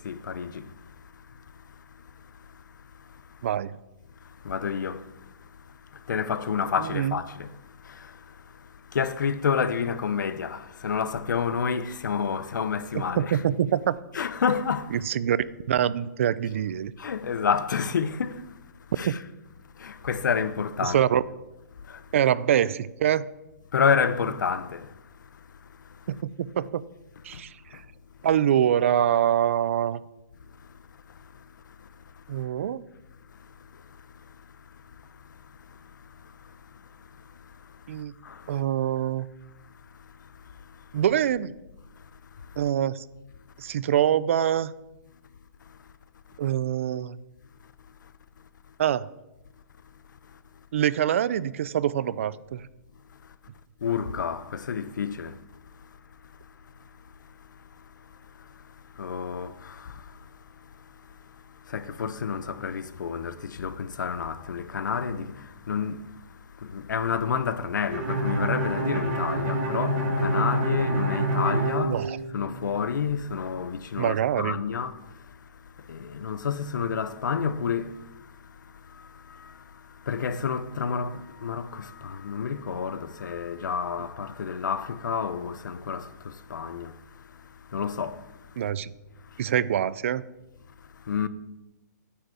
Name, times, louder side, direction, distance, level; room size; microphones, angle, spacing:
voice 1, 0.0-0.5 4.5-5.0 6.1-7.3 8.9-13.4 14.1-14.9 17.0-18.3 19.0-19.2 19.8-21.0 23.7-24.8 53.8-55.3 59.0-59.5 61.7-65.3 65.7-66.0 66.7-71.9 72.3-74.9 75.9-77.9 80.1-86.0 86.5-86.9 87.7-88.1 91.1-91.3, left 6 dB, 85° left, 1.0 m, -28 dB
voice 2, 3.4-3.7 6.8-7.2 12.9-14.0 14.9-15.4 15.7-16.9 19.0-19.1 20.8-21.2 22.1-23.3 26.1-26.8 27.2-27.5 28.2-30.0 32.3-32.8 37.9-38.1 38.5-39.3 40.9-41.5 42.6-43.0 43.6-44.7 46.4-47.2 48.8-49.1 50.7-52.6 71.8-72.2 74.0-74.6 88.6-88.9 89.4-90.2, right 10 dB, 45° right, 0.5 m, -25 dB
Bowed string instrument, 67.9-72.7, right 1 dB, 30° right, 3.6 m, -27 dB
9.9 x 8.1 x 8.9 m
hypercardioid pair, 170°, 10 cm